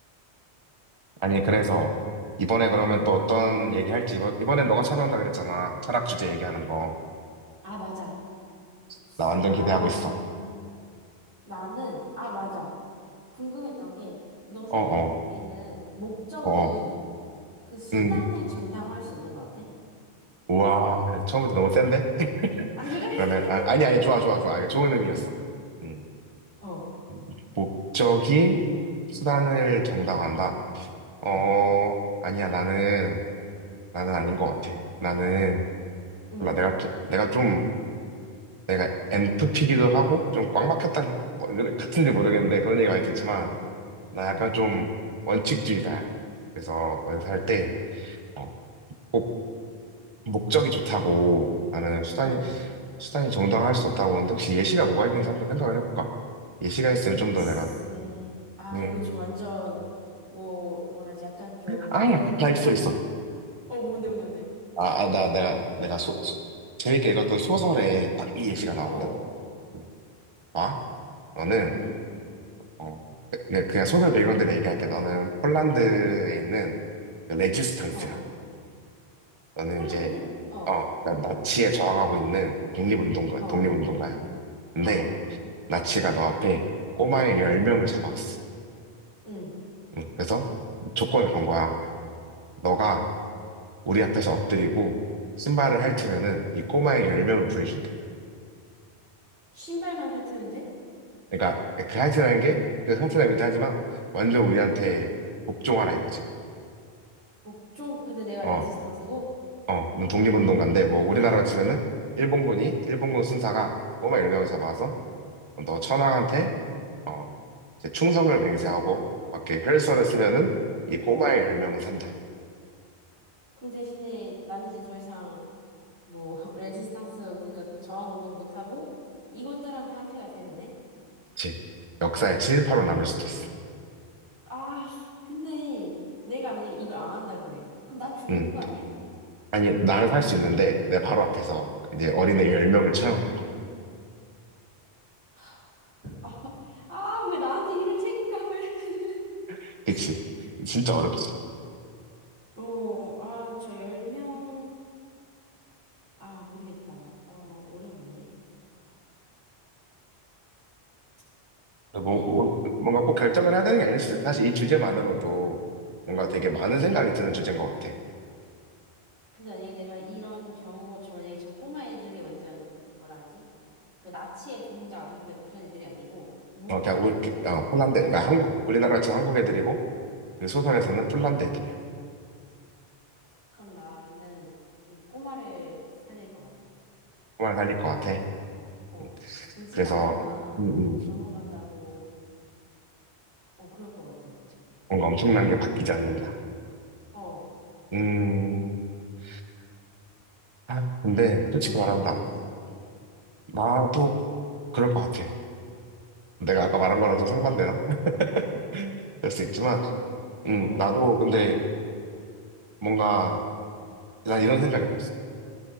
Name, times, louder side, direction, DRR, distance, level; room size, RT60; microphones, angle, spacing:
voice 1, 1.2-1.9 2.4-6.9 9.2-10.1 14.7-15.1 16.4-16.7 17.9-18.2 20.5-22.7 23.2-25.2 25.8-26.0 27.6-27.7 27.9-28.6 29.1-30.9 31.2-33.2 33.9-35.6 36.4-36.7 37.1-37.7 38.7-41.1 41.4-43.5 44.1-44.9 45.3-46.1 46.6-47.7 48.0-48.5 49.1-49.2 50.3-52.4 53.0-56.1 56.6-57.7 58.7-59.0 61.7-62.9 64.8-66.4 66.8-68.9 69.7-69.8 70.5-70.8 71.4-71.7 72.8-73.0 73.5-76.7 77.3-78.1 79.6-80.1 80.7-84.2 84.8-85.0 85.7-86.6 87.0-88.4 89.9-90.5 91.0-91.8 92.6-93.1 93.8-94.9 95.4-97.8 101.3-102.6 102.9-103.8 104.1-105.1 105.6-106.2 108.4-108.6 109.7-111.8 112.2-113.7 114.0-114.9 115.6-116.5 117.1-117.3 117.9-119.0 119.3-120.5 120.9-122.1 131.4-131.5 132.0-133.5 138.3-138.4 139.5-143.3 149.6-150.2 150.6-151.3 161.9-162.5 162.8-165.6 166.1-167.9 176.7-179.8 180.4-181.5 187.4-188.2 189.0-189.5 189.7-190.1 190.6-191.0 194.9-196.4 197.9-198.9 199.2-199.4 200.7-202.2 203.5-204.1 204.7-205.3 206.4-208.5 208.7-209.8 210.4-211.6 212.8-213.4 214.2-215.1, right 3 dB, 30° right, 4 dB, 1.0 m, -24 dB
voice 2, 7.6-8.2 9.1-9.2 9.5-10.2 11.5-12.7 13.3-14.2 14.5-14.9 15.3-16.9 17.7-19.7 22.8-23.6 26.6-26.8 31.3-31.5 36.3-36.6 43.4-43.6 44.3-44.5 52.2-52.4 57.1-59.8 60.3-62.7 63.7-64.5 68.9-69.2 71.7-71.9 77.9-78.2 79.7-80.2 80.5-80.7 83.4-83.6 84.8-85.0 89.2-89.5 99.5-100.7 107.4-109.3 111.1-111.5 123.6-125.4 126.1-128.9 129.3-130.7 134.5-135.9 136.2-137.6 137.9-138.8 142.9-143.5 145.3-145.6 146.0-146.4 146.6-149.2 149.9-150.1 150.4-150.6 152.6-154.7 156.2-158.3 158.8-158.9 161.9-162.5 166.1-166.4 169.3-172.6 172.9-173.4 174.0-176.3 176.6-177.6 183.5-184.5 184.9-185.8 186.1-186.5 188.9-189.1 189.6-190.6 191.0-192.1 193.6-194.3 197.1-197.4 201.6-202.8 204.1-204.3 209.5-210.0 210.6-210.9, left 1 dB, 85° right, -10 dB, 5.1 m, -36 dB
19.5 x 13.0 x 4.1 m, 2.2 s
omnidirectional pair, 1.1 m